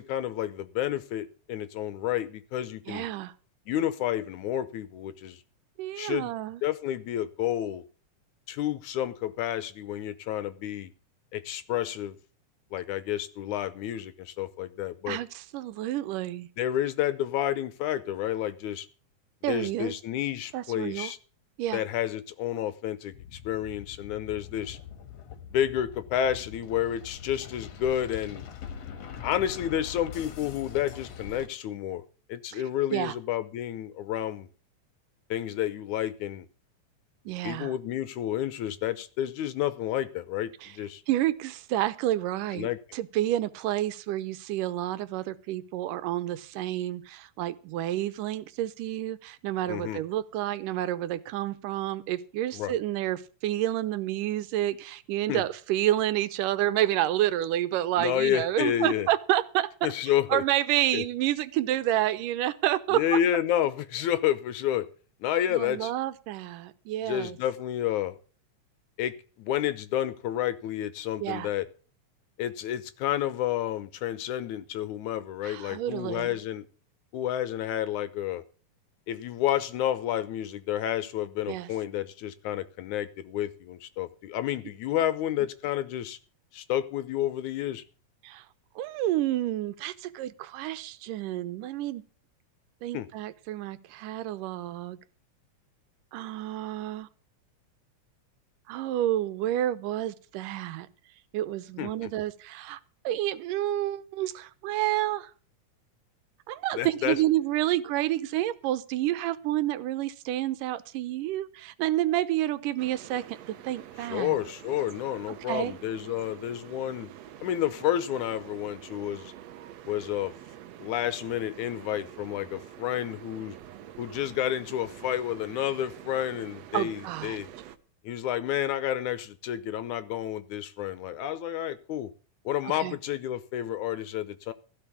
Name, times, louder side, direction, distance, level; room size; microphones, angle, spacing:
voice 1, 0.0-3.1 3.7-5.4 6.0-6.3 6.6-7.8 8.5-10.9 11.3-12.2 12.7-15.2 16.6-18.9 19.5-21.2 21.7-24.8 25.5-28.4 29.2-32.0 32.3-34.5 35.3-36.5 37.4-41.0 42.5-42.8 49.7-50.0 52.5-52.8 55.3-55.4 58.0-59.1 59.8-60.4 60.9-61.0 62.9-64.9 65.2-65.9 67.1-68.2 69.0-71.7 72.4-76.6 77.1-78.4 79.1-86.2 86.5-87.8 92.9-93.1 101.8-101.9 106.7-107.2 114.1-117.1 117.4-119.3 119.9-120.3 120.8-123.5 124.0-127.5 128.0-132.1 132.5-134.5, left 11 dB, 75° left, 2.1 m, -30 dB
voice 2, 2.9-3.3 5.8-6.6 15.1-16.5 19.4-19.9 20.5-21.1 21.6-21.8 32.5-32.6 32.9-33.1 37.3-37.7 40.6-40.7 41.1-59.7 60.3-63.2 65.5-67.4 71.2-71.5 75.4-76.4 81.5-81.7 88.2-88.4 88.8-92.0 92.8-95.0 96.1-97.1 98.7-100.9 101.3-105.3 106.5-113.4 113.6-114.4 115.5-115.8 126.7-127.4 132.8-133.0, right 14 dB, 85° right, 2.5 m, -29 dB
sound 1, 23.1-31.5, left 8 dB, 60° left, 2.3 m, -43 dB
sound 2, 112.8-127.8, right 11 dB, 70° right, 1.8 m, -47 dB
16.0 x 5.4 x 8.2 m
omnidirectional pair, 3.7 m